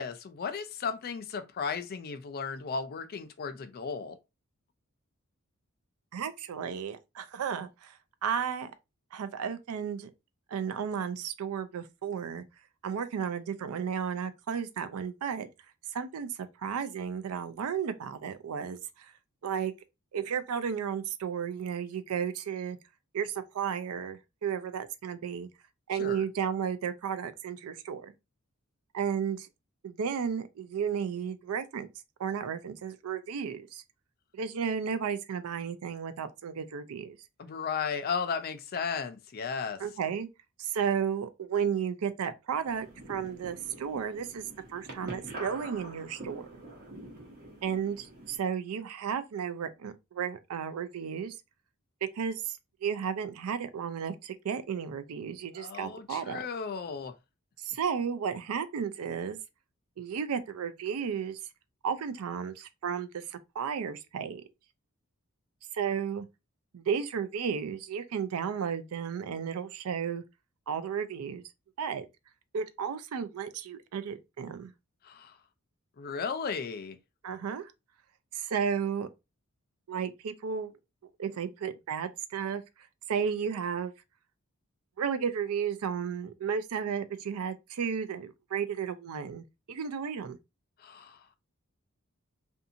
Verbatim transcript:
Yes. What is something surprising you've learned while working towards a goal? Actually, I have opened an online store before. I'm working on a different one now and I closed that one. But something surprising that I learned about it was like if you're building your own store, you know, you go to your supplier, whoever that's going to be, and Sure. you download their products into your store. And then you need reference or not references, reviews. Because you know nobody's going to buy anything without some good reviews. Right. Oh, that makes sense. Yes. Okay. So when you get that product from the store, this is the first time it's going in your store. And so you have no re- uh, re- uh, reviews because you haven't had it long enough to get any reviews. You just got the Oh, product. true. So what happens is you get the reviews oftentimes from the supplier's page. So these reviews, you can download them and it'll show all the reviews, but it also lets you edit them. Really? Uh-huh. So like people, if they put bad stuff, say you have really good reviews on most of it, but you had two that rated it a one, you can delete them.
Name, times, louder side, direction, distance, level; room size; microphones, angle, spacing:
voice 1, 0.0-4.2 25.9-26.2 37.4-39.8 55.6-57.1 75.0-75.3 76.0-77.0 90.8-91.2, left 6 dB, 45° left, 0.4 m, -35 dB
voice 2, 6.1-8.7 9.1-10.1 10.5-12.4 12.8-15.5 15.9-18.8 19.4-19.7 20.1-22.8 23.1-25.5 25.9-28.1 28.9-29.5 29.8-31.9 32.2-33.8 34.3-37.2 39.8-40.3 40.6-46.6 47.6-51.4 52.2-56.4 57.6-59.4 60.0-61.4 61.8-64.4 65.7-66.2 66.7-70.2 70.7-71.4 71.8-72.1 72.5-74.7 77.2-77.7 78.3-79.1 79.9-80.7 81.2-82.6 83.1-83.9 85.0-90.4, right 7 dB, 85° right, 0.4 m, -33 dB
sound 1, 42.6-48.4, right 1 dB, 45° right, 1.1 m, -45 dB
2.6 x 2.5 x 2.6 m
head